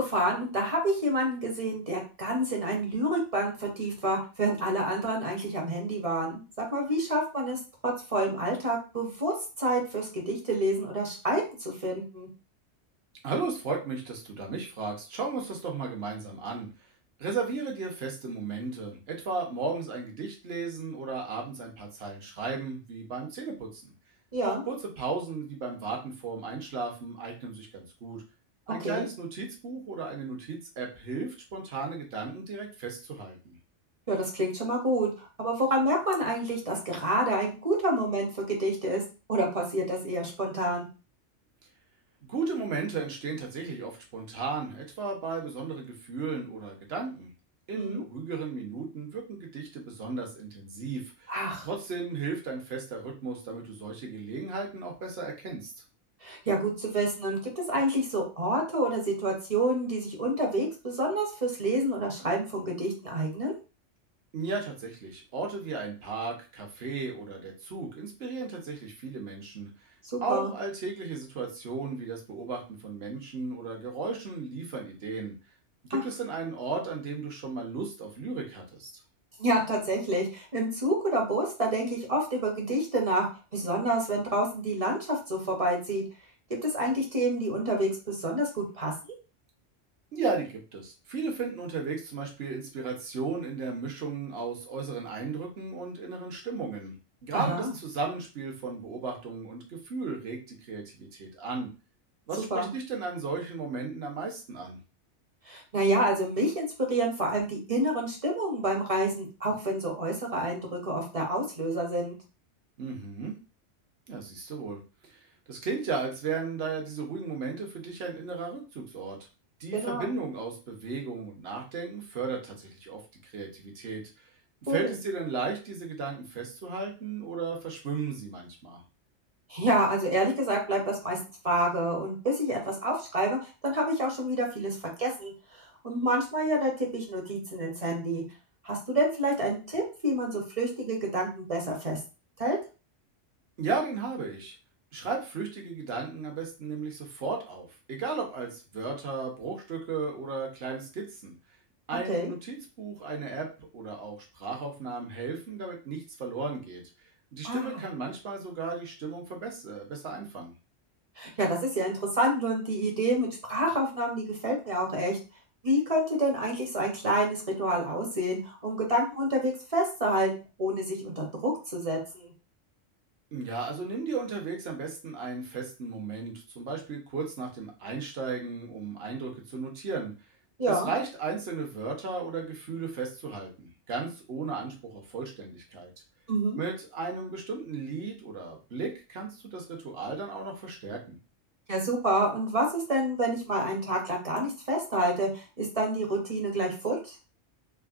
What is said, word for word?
Fahren, da habe ich jemanden gesehen, der ganz in ein Lyrikband vertieft war, während alle anderen eigentlich am Handy waren. Sag mal, wie schafft man es, trotz vollem Alltag bewusst Zeit fürs Gedichtelesen oder Schreiben zu finden? Hallo, es freut mich, dass du da mich fragst. Schauen wir uns das doch mal gemeinsam an. Reserviere dir feste Momente, etwa morgens ein Gedicht lesen oder abends ein paar Zeilen schreiben, wie beim Zähneputzen. Auch Ja, kurze Pausen, wie beim Warten vorm Einschlafen, eignen sich ganz gut. Ein okay. kleines Notizbuch oder eine Notiz-App hilft, spontane Gedanken direkt festzuhalten. Ja, das klingt schon mal gut. Aber woran merkt man eigentlich, dass gerade ein guter Moment für Gedichte ist? Oder passiert das eher spontan? Gute Momente entstehen tatsächlich oft spontan, etwa bei besonderen Gefühlen oder Gedanken. In Mhm. ruhigeren Minuten wirken Gedichte besonders intensiv. Ach, Trotzdem hilft ein fester Rhythmus, damit du solche Gelegenheiten auch besser erkennst. ja gut zu wissen. Und gibt es eigentlich so Orte oder Situationen, die sich unterwegs besonders fürs Lesen oder Schreiben von Gedichten eignen? Ja, tatsächlich. Orte wie ein Park, Café oder der Zug inspirieren tatsächlich viele Menschen. Auch Super. alltägliche Situationen wie das Beobachten von Menschen oder Geräuschen liefern Ideen. Gibt es Ach, denn einen Ort, an dem du schon mal Lust auf Lyrik hattest? ja, tatsächlich. Im Zug oder Bus, da denke ich oft über Gedichte nach, besonders wenn draußen die Landschaft so vorbeizieht. Gibt es eigentlich Themen, die unterwegs besonders gut passen? Ja, die gibt es. Viele finden unterwegs zum Beispiel Inspiration in der Mischung aus äußeren Eindrücken und inneren Stimmungen. Gerade das Aha, Zusammenspiel von Beobachtung und Gefühl regt die Kreativität an. Was spricht super. dich denn an solchen Momenten am meisten an? Naja, also mich inspirieren vor allem die inneren Stimmungen beim Reisen, auch wenn so äußere Eindrücke oft der Auslöser sind. Mhm. Ja, siehst du wohl. Das klingt ja, als wären da ja diese ruhigen Momente für dich ein innerer Rückzugsort. Die Genau. Verbindung aus Bewegung und Nachdenken fördert tatsächlich oft die Kreativität. Fällt es Oh. dir denn leicht, diese Gedanken festzuhalten oder verschwimmen sie manchmal? Ja, also ehrlich gesagt bleibt das meistens vage. Und bis ich etwas aufschreibe, dann habe ich auch schon wieder vieles vergessen. Und manchmal ja, da tippe ich Notizen ins Handy. Hast du denn vielleicht einen Tipp, wie man so flüchtige Gedanken besser festhält? Ja, den habe ich. Schreib flüchtige Gedanken am besten nämlich sofort auf. Egal ob als Wörter, Bruchstücke oder kleine Skizzen. Ein Okay. Notizbuch, eine App oder auch Sprachaufnahmen helfen, damit nichts verloren geht. Die Stimme kann Ah. manchmal sogar die Stimmung verbess- besser einfangen. Ja, das ist ja interessant und die Idee mit Sprachaufnahmen, die gefällt mir auch echt. Wie könnte denn eigentlich so ein kleines Ritual aussehen, um Gedanken unterwegs festzuhalten, ohne sich unter Druck zu setzen? Ja, also nimm dir unterwegs am besten einen festen Moment, zum Beispiel kurz nach dem Einsteigen, um Eindrücke zu notieren. Es Ja, reicht, einzelne Wörter oder Gefühle festzuhalten, ganz ohne Anspruch auf Vollständigkeit. mhm. Mit einem bestimmten Lied oder Blick kannst du das Ritual dann auch noch verstärken. Ja, super. Und was ist denn, wenn ich mal einen Tag lang gar nichts festhalte? Ist dann die Routine gleich futsch?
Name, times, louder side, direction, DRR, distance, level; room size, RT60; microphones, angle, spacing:
voice 1, 0.0-12.3 24.3-24.6 28.8-29.0 34.1-39.0 39.3-40.9 47.7-48.0 51.3-51.7 56.2-63.5 70.1-70.5 75.9-76.0 79.4-83.3 83.5-86.0 86.6-88.9 97.3-97.7 102.4-102.7 105.5-112.1 119.7-120.1 124.7-125.0 129.5-131.2 131.4-135.3 135.8-138.2 138.6-142.0 142.4-142.6 152.1-152.3 157.4-157.8 161.2-165.2 165.6-170.3 170.6-172.3 180.6-180.9 186.3-186.6 191.7-197.1, right 1 dB, 35° right, 0 dB, 0.6 m, -28 dB
voice 2, 13.2-16.7 17.2-23.9 24.4-28.2 28.7-33.5 42.2-47.3 47.7-51.3 51.6-55.7 64.3-69.7 70.2-75.3 75.9-78.9 90.1-97.0 97.2-101.7 102.3-104.8 112.8-113.4 114.1-119.2 119.6-124.0 124.6-128.8 143.6-144.5 144.9-151.3 151.9-156.8 157.3-160.5 173.3-180.1 180.7-185.9 186.5-191.2, right 4 dB, 60° right, 1 dB, 1.0 m, -35 dB
3.5 x 2.0 x 2.4 m, 0.32 s
omnidirectional pair, 1.2 m